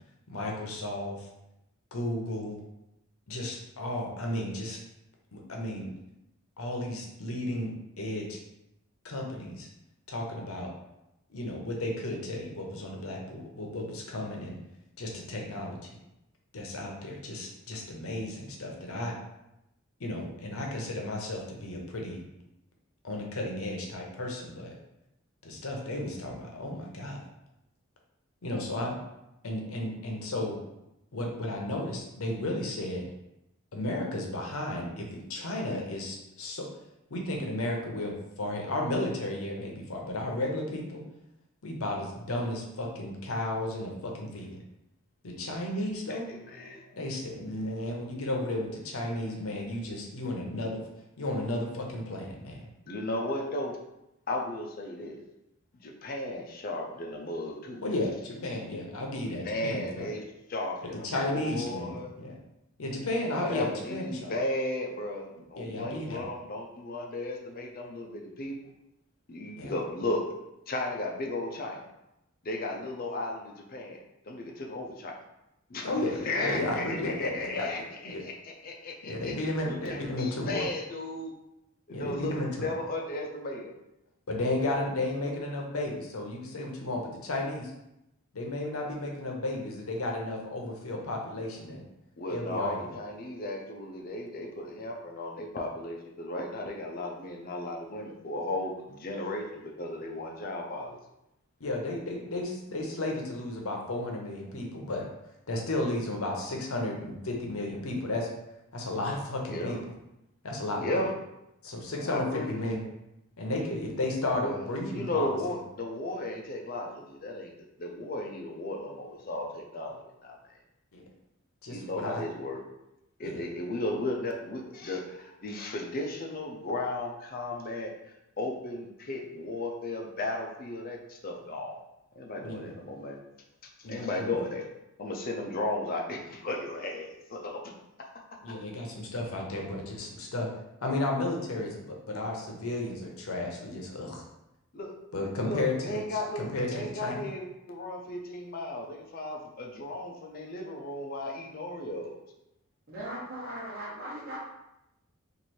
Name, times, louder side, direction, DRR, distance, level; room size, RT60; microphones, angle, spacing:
voice 1, 0.3-1.3 1.9-2.6 3.3-4.8 5.3-5.9 6.6-8.4 9.0-9.7 10.1-10.7 11.3-14.6 15.0-16.0 16.5-19.2 20.0-22.2 23.0-24.7 25.4-27.2 28.4-29.0 29.4-30.6 31.1-33.1 33.7-36.7 37.1-41.0 41.6-44.6 45.2-46.3 47.0-50.8 51.2-52.7 57.8-60.1 60.9-62.4 62.8-64.3 65.6-66.2 69.6-69.7 75.8-77.7 78.0-78.2 79.0-80.7 81.9-82.7 84.3-87.7 88.3-91.8 92.3-92.9 101.6-105.0 105.5-108.3 108.7-109.8 110.4-111.0 111.6-112.8 113.4-115.4 120.9-121.0 121.6-122.2 123.2-123.4 132.4-132.7 133.8-134.3 138.4-140.5 140.8-144.2 145.1-147.3, left 1 dB, 85° left, 0 dB, 0.8 m, -33 dB
voice 2, 46.1-46.8 52.9-53.8 54.3-55.2 55.8-57.8 59.4-60.2 60.5-62.1 63.3-68.6 69.3-70.3 70.7-71.9 72.4-75.2 75.7-79.4 79.7-81.3 81.9-83.7 92.2-101.0 109.5-109.8 110.8-111.1 112.0-112.5 114.4-120.4 121.7-122.6 123.2-127.9 128.4-131.8 132.2-133.2 133.8-134.6 135.0-137.7 144.7-144.9 145.4-152.2, left 2 dB, 45° left, 1 dB, 0.6 m, -35 dB
voice 3, 152.9-154.4, right 1 dB, 45° right, -9 dB, 1.2 m, -38 dB
3.1 x 2.6 x 4.3 m, 0.87 s
head